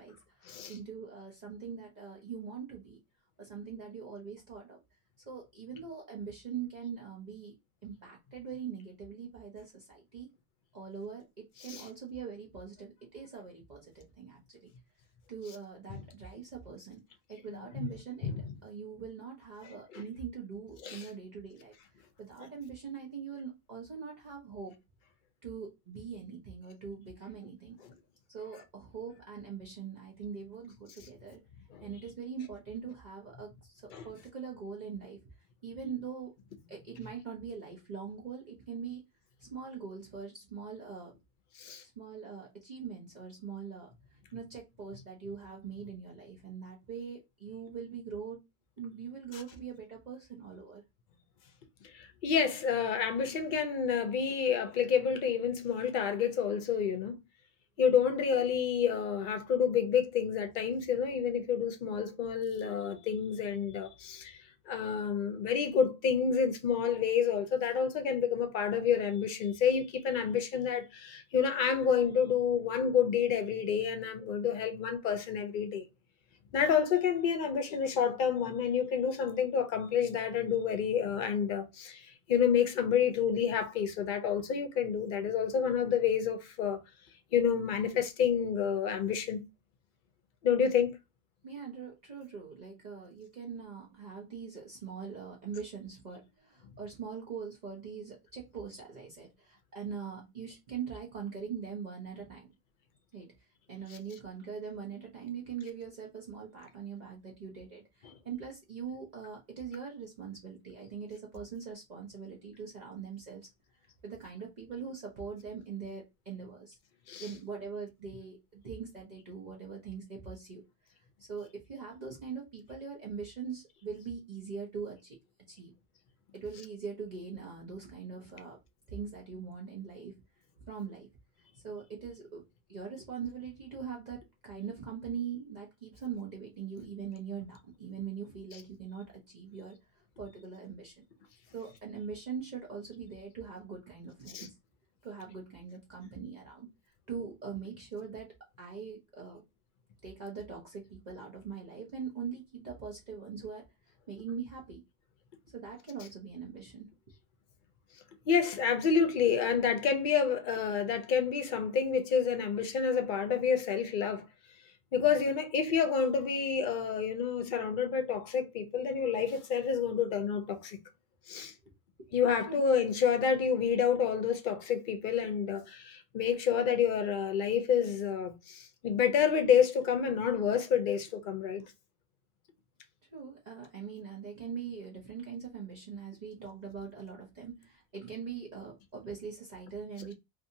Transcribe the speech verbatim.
into uh, something that uh, you want to be, or something that you always thought of. So even though ambition can uh, be impacted very negatively by the society all over, it can also be a very positive, it is a very positive thing actually, to uh, that drives a person. Like without ambition, it uh, you will not have uh, anything to do in your day to day life. Without ambition, I think you will also not have hope to be anything or to become anything. So, hope and ambition, I think they both go together, and it is very important to have a s- particular goal in life, even though it it might not be a lifelong goal. It can be small goals for small, uh, small uh, achievements or small, uh, you know, check posts that you have made in your life, and that way you will be grow, you will grow to be a better person all over. Yes, uh, ambition can uh, be applicable to even small targets also, you know. You don't really uh, have to do big, big things at times, you know, even if you do small, small uh, things and uh, um, very good things in small ways also, that also can become a part of your ambition. Say you keep an ambition that, you know, I'm going to do one good deed every day and I'm going to help one person every day. That also can be an ambition, a short term one, and you can do something to accomplish that and do very uh, and uh, you know make somebody truly happy. So that also you can do. That is also one of the ways of uh, you know manifesting uh, ambition. Don't you think? Yeah, true, true, true. Like uh, you can uh, have these uh, small uh, ambitions for or small goals for these checkposts, as I said, and uh, you sh- can try conquering them one at a time, right? And when you conquer them one at a time, you can give yourself a small pat on your back that you did it. And plus, you, uh, it is your responsibility. I think it is a person's responsibility to surround themselves with the kind of people who support them in their endeavors, in whatever they things that they do, whatever things they pursue. So if you have those kind of people, your ambitions will be easier to achieve. achieve. It will be easier to gain uh, those kind of uh, things that you want in life from life. So it is uh, your responsibility to have that kind of company that keeps on motivating you even when you're down, even when you feel like you cannot achieve your particular ambition. So an ambition should also be there to have good kind of friends, to have good kind of company around, to uh, make sure that I uh, take out the toxic people out of my life and only keep the positive ones who are making me happy. So that can also be an ambition. Yes, absolutely, and that can be a uh, that can be something which is an ambition as a part of your self love, because you know if you're going to be uh, you know surrounded by toxic people, then your life itself is going to turn out toxic. You have to True. ensure that you weed out all those toxic people and uh, make sure that your uh, life is uh, better with days to come and not worse with days to come, right? True. Uh, I mean, uh, there can be uh, different kinds of ambition, as we talked about a lot of them. It can be uh, obviously societal, can be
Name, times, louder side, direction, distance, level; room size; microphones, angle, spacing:
voice 1, 0.0-3.0 3.4-4.8 5.3-7.6 7.8-10.3 10.7-14.7 15.3-17.0 17.3-18.3 18.6-24.8 25.4-27.8 28.3-31.4 31.8-35.3 35.6-36.3 36.7-39.0 39.4-41.1 41.8-48.4 48.8-50.8 91.4-102.5 103.1-113.5 114.0-116.8 117.2-120.6 121.2-125.2 125.5-125.7 126.3-128.6 128.9-130.2 130.7-131.1 131.6-132.4 132.7-141.0 141.5-144.5 145.0-146.7 147.1-149.4 150.0-154.8 155.5-157.2 171.6-171.7 172.0-172.2 172.5-172.7 183.1-190.1, right 6 dB, 50° right, 0.7 m, -42 dB
voice 2, 17.5-17.9 18.2-18.4 20.8-21.0 31.7-31.8 33.9-34.1 41.6-41.8 51.9-57.1 57.8-64.4 64.7-75.8 76.5-86.8 87.3-89.4 90.4-91.0 117.1-117.3 144.3-144.5 158.3-164.3 164.9-170.8 171.3-171.5 172.1-181.6, left 7 dB, 60° left, 0.7 m, -29 dB
2.6 x 2.5 x 2.6 m
omnidirectional pair, 1.1 m